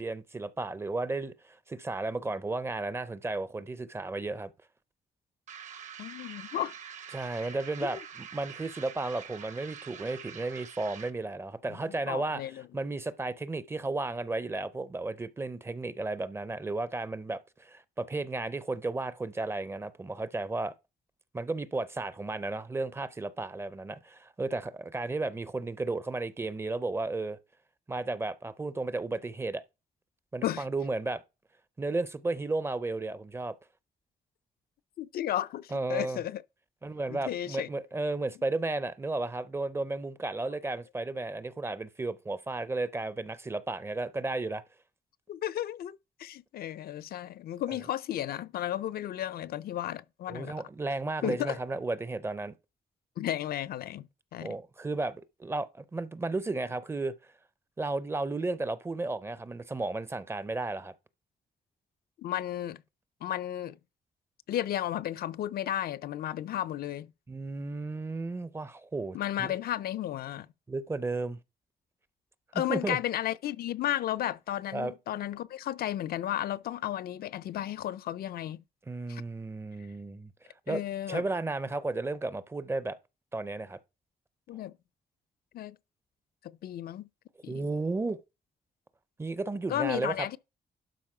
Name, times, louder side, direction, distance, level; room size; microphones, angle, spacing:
voice 1, 0.0-4.5 7.1-12.4 12.7-20.7 21.3-27.4 27.9-29.6 30.3-31.2 31.8-33.5 35.7-36.2 36.8-44.6 47.7-47.8 50.3-52.5 54.4-57.1 57.8-60.9 67.3-69.5 70.7-71.4 72.5-73.0 74.7-74.9 78.9-80.3 80.7-80.8 81.1-83.0 83.3-83.8 87.5-88.2 89.2-90.4, right 2 dB, 15° right, 0.4 m, -33 dB
sound 1, 5.5-11.3, right 7 dB, 50° right, 0.7 m, -46 dB
voice 2, 6.0-6.7 7.8-7.9 11.7-12.7 30.4-30.7 35.0-36.4 37.1-37.7 45.3-50.6 51.2-51.6 53.2-54.5 62.2-62.8 63.2-63.8 64.5-67.1 69.1-70.5 72.5-78.6 79.1-79.2 80.7-81.2 84.5-84.7 85.5-85.8 86.4-87.1 87.4-87.5 89.7-90.4, left 12 dB, 75° left, 0.4 m, -33 dB
12.0 x 4.8 x 4.8 m
wide cardioid pair, 175°, 16 cm